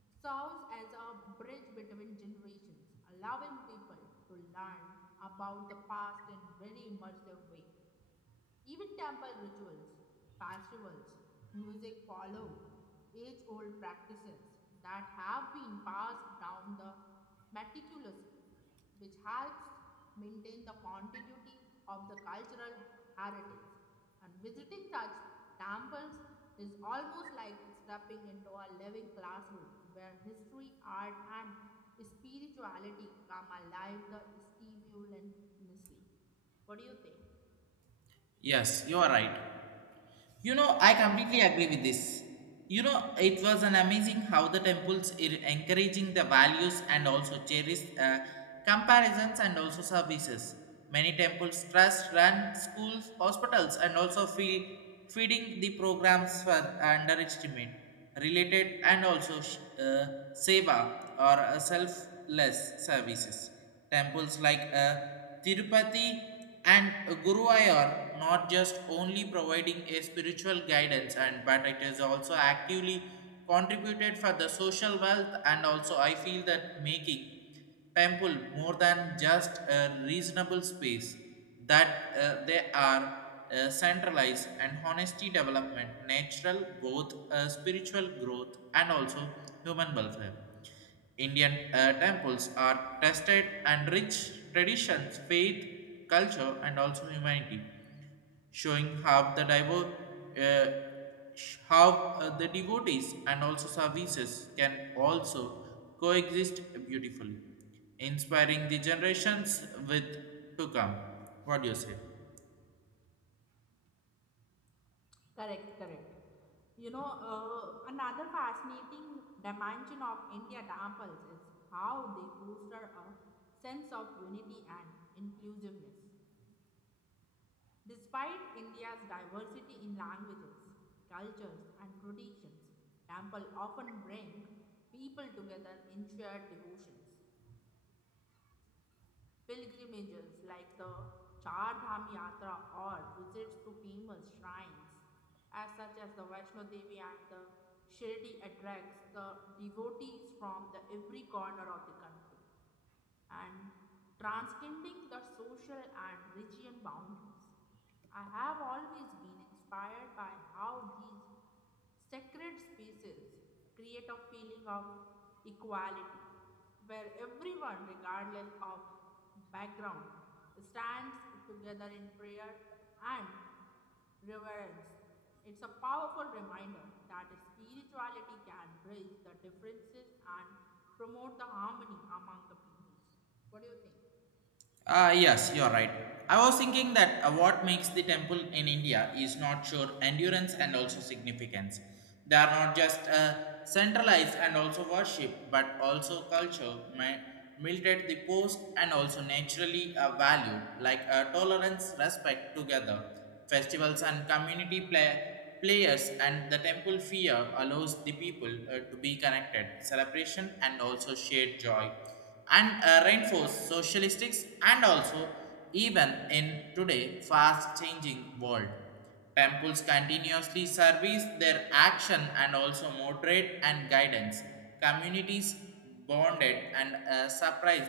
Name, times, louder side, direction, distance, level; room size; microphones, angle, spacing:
voice 1, 0.2-7.6 8.6-9.8 10.4-11.0 11.5-12.6 13.1-14.4 14.7-17.0 17.5-18.2 18.9-19.6 20.2-21.6 21.9-22.8 23.2-23.7 24.2-25.1 25.6-26.2 26.6-27.6 27.9-31.5 32.0-35.3 35.6-36.0 36.7-37.3 115.4-116.0 116.8-121.4 121.7-123.1 123.6-125.9 127.9-130.5 131.1-132.6 133.1-134.4 134.9-137.0 139.5-141.1 141.4-144.9 145.5-147.5 147.9-148.8 149.1-152.2 153.3-153.7 154.2-157.2 158.1-161.2 162.1-163.3 163.8-164.9 165.4-166.3 166.8-168.8 169.3-170.1 170.6-172.6 173.0-173.4 174.2-174.8 175.4-180.5 181.0-183.0 183.5-184.0, equal, 5° left, 0.6 m, -48 dB
voice 2, 38.4-39.4 40.4-42.2 42.7-48.4 48.6-50.5 50.9-54.7 55.1-57.7 58.2-60.2 60.4-62.0 62.3-63.5 63.9-65.1 65.4-66.3 66.6-73.1 73.5-77.2 78.0-81.1 81.6-83.2 83.5-88.5 88.7-89.4 89.6-90.4 91.2-95.7 96.1-97.7 98.5-100.0 100.3-100.8 101.4-105.6 106.0-107.4 108.0-110.2 110.6-111.0 111.5-112.0 184.9-186.0 186.3-191.8 192.3-197.2 197.6-203.1 203.5-205.3 205.6-212.0 212.5-215.3 215.7-218.8 219.4-224.4 224.8-225.5 225.8-227.8, right 9 dB, 85° right, 0.3 m, -30 dB
10.5 x 4.4 x 6.5 m
head